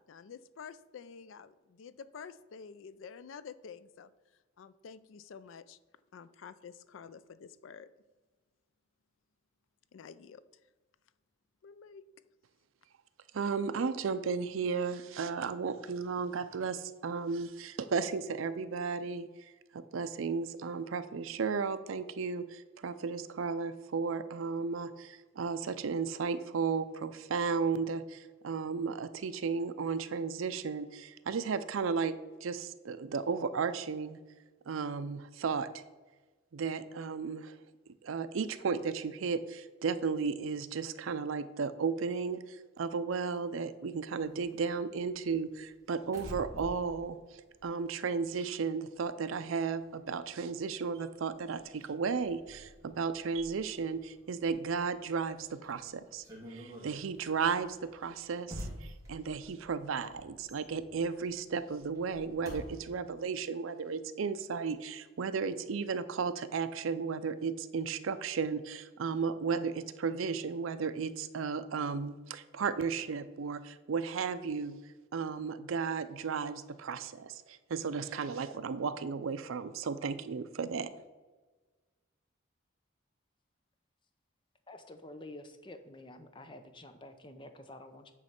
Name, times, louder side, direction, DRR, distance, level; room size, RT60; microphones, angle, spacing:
voice 1, 0.0-4.1 4.6-5.8 6.1-7.9 9.9-10.4 11.6-12.1, left 6 dB, 75° left, 15 dB, 0.4 m, -49 dB
voice 2, 13.3-19.3 19.7-34.2 34.7-35.7 36.5-37.5 38.0-47.2 47.6-56.2 56.5-74.8 75.1-80.9, right 5 dB, 80° right, 12 dB, 0.5 m, -34 dB
sound 1, 44.1-48.5 48.8-62.7, equal, 15° right, 1.7 m, -50 dB
voice 3, 84.7-88.1, left 1 dB, 25° left, 8 dB, 0.5 m, -49 dB
9.1 x 3.1 x 5.8 m, 1.3 s
head